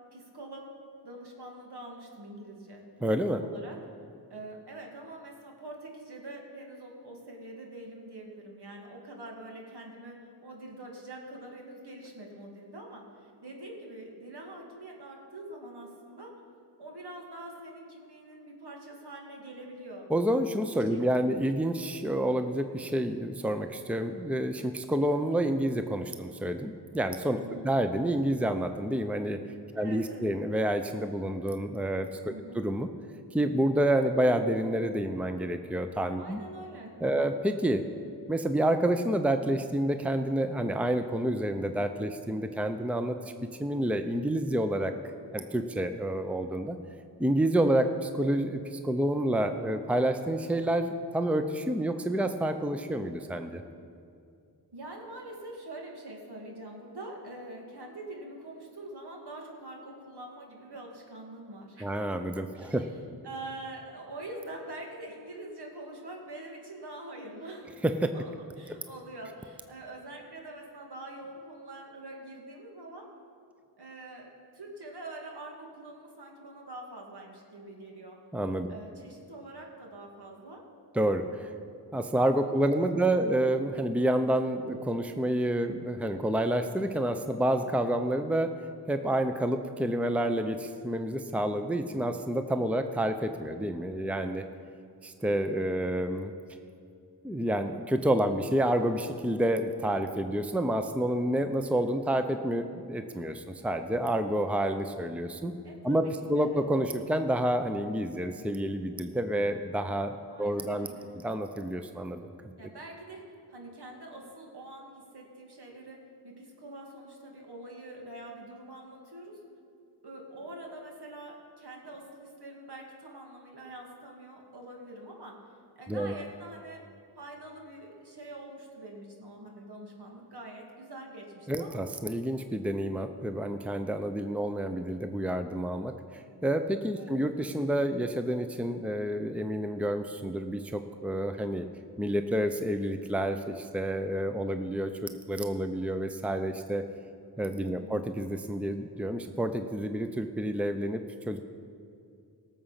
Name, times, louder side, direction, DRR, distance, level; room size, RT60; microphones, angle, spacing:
voice 1, 0.1-0.7 1.0-2.9 3.4-3.8 4.3-16.3 16.8-20.1 20.9-21.4 27.4-27.7 29.7-30.3 32.3-32.6 36.1-37.4 54.7-61.9 62.6-62.9 63.2-67.8 68.1-73.1 73.8-74.3 74.5-78.2 78.7-80.6 82.5-83.4 105.6-106.6 110.3-111.1 112.6-119.4 120.0-125.4 125.8-126.8 127.2-131.8 137.0-137.2 147.7-148.1, right 1 dB, 70° right, 0 dB, 2.4 m, -45 dB
voice 2, 3.0-3.4 20.1-29.4 29.8-32.9 33.3-36.4 37.0-37.8 38.3-43.2 43.6-44.9 45.3-46.8 47.2-50.9 51.1-53.6 61.8-62.9 67.8-68.1 78.3-78.7 80.9-81.5 81.9-88.5 88.9-94.5 95.0-96.3 97.2-105.5 105.8-110.9 111.2-112.3 125.9-126.1 131.5-141.7 142.0-146.8 147.4-151.4, right 1 dB, 5° right, 8 dB, 0.7 m, -29 dB
18.0 x 7.2 x 5.8 m, 2.5 s
cardioid pair, 55°, 41 cm